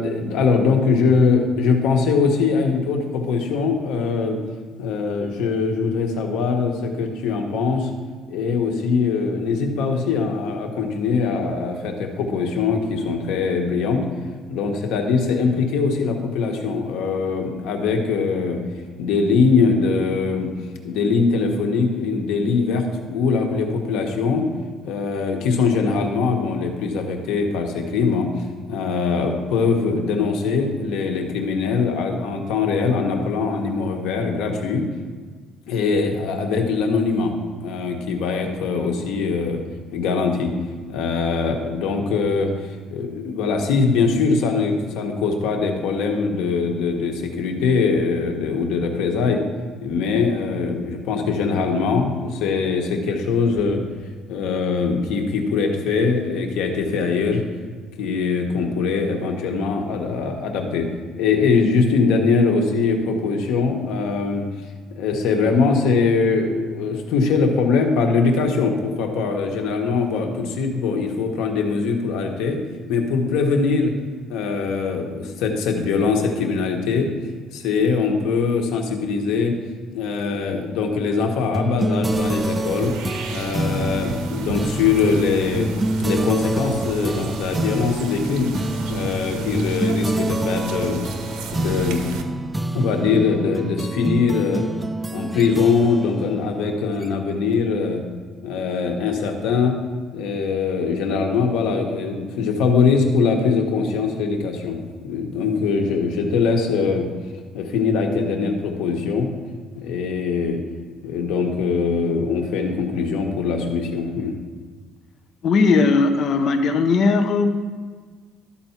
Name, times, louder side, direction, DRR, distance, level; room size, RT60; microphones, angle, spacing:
voice 1, 0.0-4.4 4.8-7.9 8.3-14.0 14.5-18.6 19.0-20.5 20.8-24.4 24.8-28.3 28.7-34.8 35.7-39.6 39.9-40.5 40.9-49.4 49.8-53.8 54.3-57.4 58.0-64.5 65.0-72.6 72.9-73.9 74.3-77.1 77.5-79.6 79.9-82.9 83.3-85.7 86.0-88.5 88.9-91.0 91.5-92.0 92.7-94.7 95.1-98.0 98.4-99.7 100.1-107.0 107.5-109.3 109.7-110.6 111.0-114.3, left 5 dB, 90° left, 3 dB, 1.3 m, -22 dB
sound 1, 81.5-97.4, right 1 dB, 10° right, 0.3 m, -27 dB
sound 2, 82.1-92.2, right 5 dB, 90° right, 0.8 m, -34 dB
voice 2, 115.4-117.5, left 4 dB, 45° left, 7 dB, 0.8 m, -18 dB
12.5 x 4.3 x 5.8 m, 1.5 s
cardioid pair, 150°, 0 cm